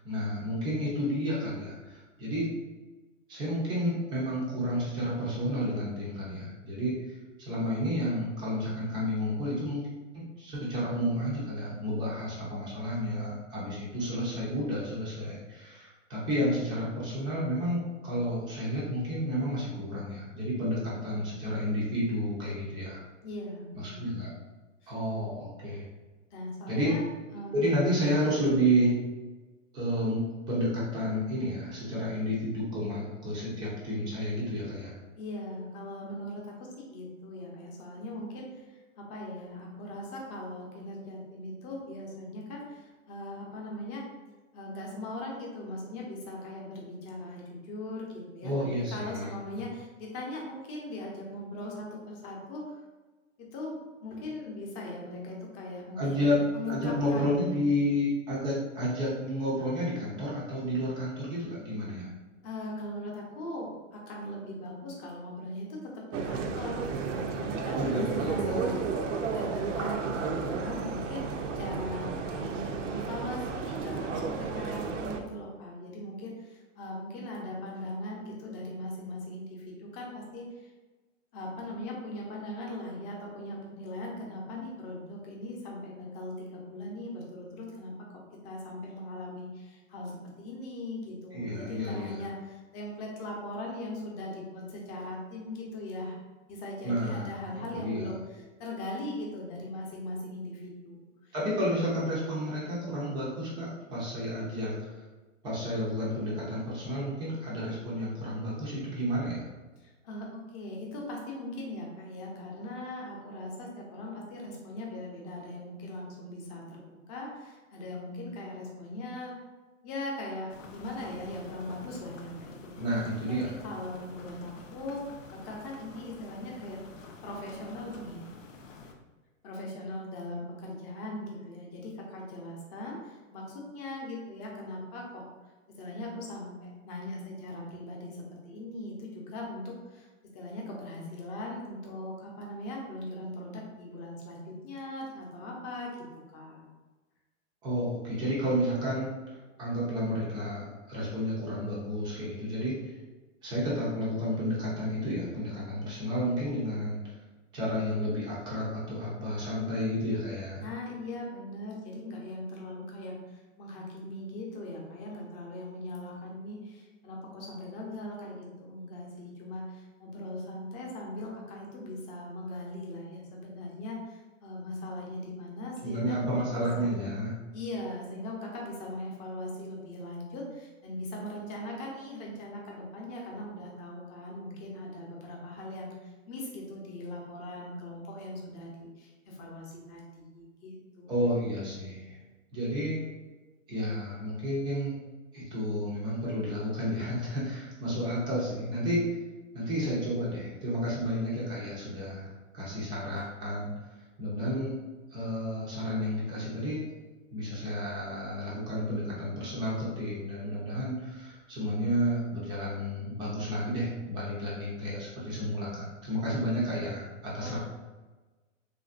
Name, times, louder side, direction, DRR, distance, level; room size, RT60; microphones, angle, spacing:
voice 1, 0.0-2.5 3.3-9.8 10.1-23.0 23.7-24.3 24.9-25.9 26.7-27.0 27.5-29.0 29.7-30.2 30.5-35.0 48.4-49.3 56.0-62.1 67.7-68.7 91.3-92.2 96.8-98.1 101.3-105.0 105.4-109.5 122.8-123.6 147.6-149.1 149.6-152.9 153.4-157.1 157.5-160.6 175.8-177.3 191.1-192.2 192.5-193.0 193.7-194.9 195.3-199.1 199.5-203.7 204.2-204.7 205.1-206.8 207.3-217.6, equal, 10° right, -6 dB, 0.4 m, -31 dB
voice 2, 23.2-24.2 24.8-24.9 26.3-27.1 27.3-27.8 35.1-44.0 44.5-52.8 53.4-57.4 62.4-80.7 81.3-87.9 88.4-96.2 96.5-101.7 109.8-116.8 117.1-119.3 119.8-122.5 123.3-126.8 127.2-128.2 129.4-135.2 135.7-138.2 138.4-146.0 146.3-146.6 160.6-176.9 177.5-191.3 217.4-217.6, left 1 dB, 30° left, -2 dB, 0.7 m, -40 dB
sound 1, 66.1-75.2, right 5 dB, 70° right, 0.5 m, -33 dB
sound 2, 120.5-128.9, left 4 dB, 80° left, 0.6 m, -48 dB
3.3 x 2.5 x 2.4 m, 1.2 s
hypercardioid pair, 135°, 38 cm